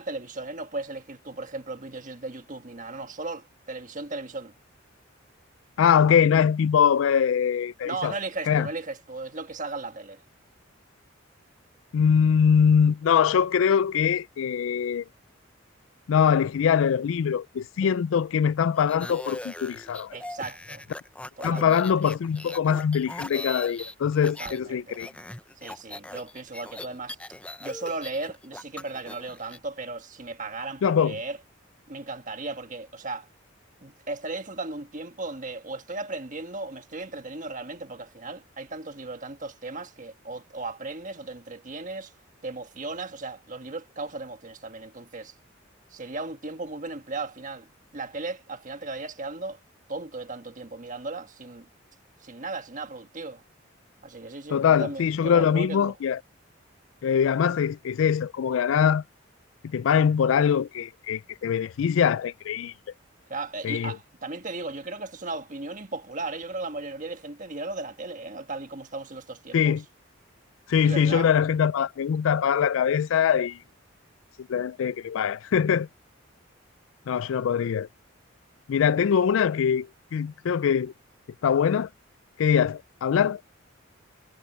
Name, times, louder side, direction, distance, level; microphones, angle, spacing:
voice 1, 0.0-4.5 7.8-10.2 17.8-18.0 20.1-20.8 21.4-21.8 24.2-25.0 25.6-27.2 27.6-31.4 31.9-33.3 33.8-42.1 42.4-45.3 45.9-49.6 49.9-51.7 52.2-53.4 54.0-55.9 63.3-69.8 70.8-71.3, right 3 dB, 40° right, 1.5 m, -36 dB
voice 2, 5.8-8.1 8.5-8.7 11.9-15.0 16.1-20.1 21.4-25.1 30.8-31.2 54.5-56.2 57.0-59.0 59.7-62.7 63.6-64.0 69.5-69.8 70.7-73.6 74.5-75.9 77.1-77.9 78.7-80.9 81.4-81.9 82.4-83.4, left 7 dB, 75° left, 0.3 m, -23 dB
sound 1, 18.8-24.6 24.9-29.6, left 1 dB, 5° left, 0.5 m, -40 dB
head